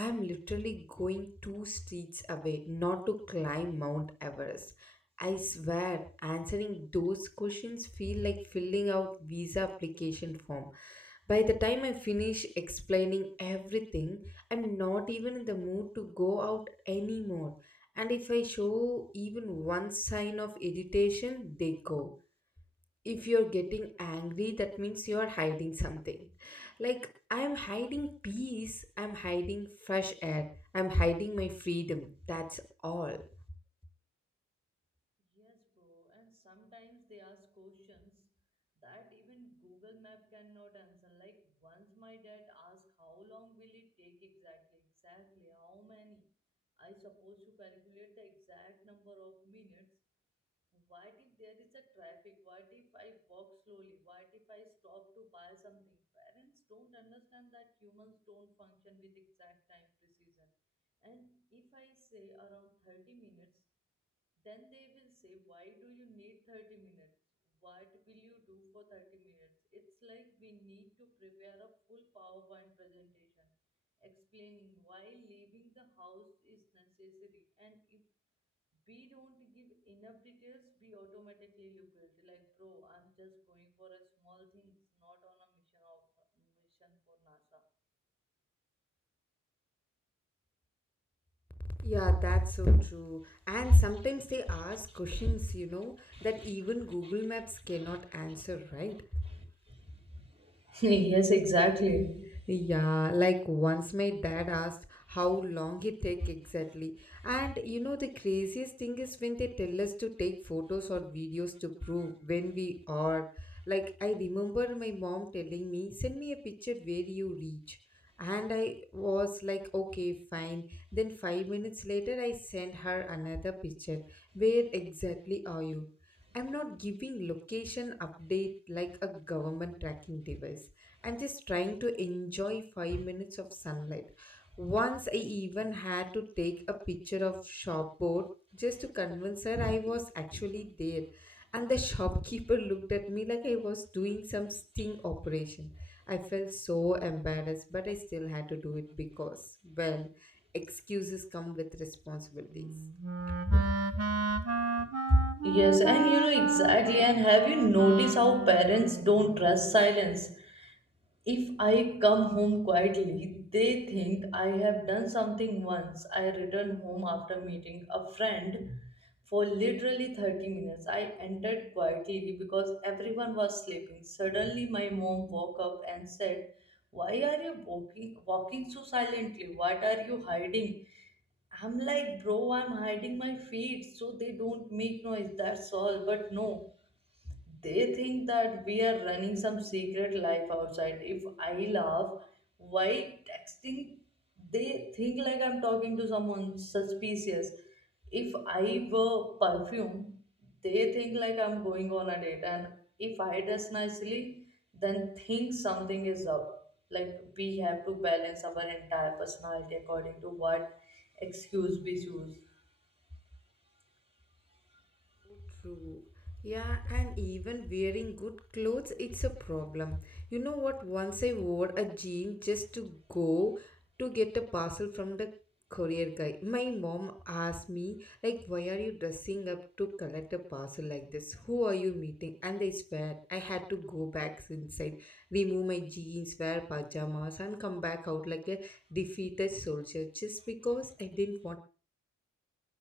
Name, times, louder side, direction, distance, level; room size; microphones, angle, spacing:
voice 1, 0.0-22.1 23.0-27.0 27.3-30.5 30.7-33.2 91.8-99.0 102.5-117.8 118.2-125.9 126.3-138.2 138.5-149.4 149.6-152.7 153.5-153.6 215.6-216.0 216.4-225.3 225.7-241.6, left 1 dB, 5° left, 5.4 m, -35 dB
voice 2, 36.5-37.7 38.8-39.0 39.3-40.8 41.2-41.3 41.8-42.8 43.0-44.1 44.4-44.6 45.1-45.2 45.7-46.1 46.8-49.7 50.9-51.1 51.4-51.5 52.0-52.1 52.5-54.2 54.5-55.8 56.7-57.6 58.0-58.1 58.6-59.0 61.1-61.9 62.1-63.3 64.5-64.9 65.3-66.9 67.6-69.0 70.0-70.8 71.4-72.6 74.3-75.7 76.0-76.2 77.0-77.1 77.6-77.7 78.9-79.3 79.6-80.1 80.4-81.3 81.6-82.0 82.6-82.8 83.2-83.3 83.9-84.0 96.1-96.3 100.7-102.3 139.6-139.7 155.1-155.2 155.4-160.7 161.3-168.8 169.3-176.5 176.9-180.9 181.5-186.7 187.5-192.3 192.6-194.0 194.4-197.6 198.1-200.2 200.6-204.5 204.8-206.6 206.9-210.7 211.2-212.4, equal, 20° right, 5.9 m, -32 dB
Wind instrument woodwind instrument, 152.5-159.7, right 3 dB, 55° right, 2.1 m, -33 dB
20.5 x 7.4 x 7.8 m
cardioid pair, 50°, 31 cm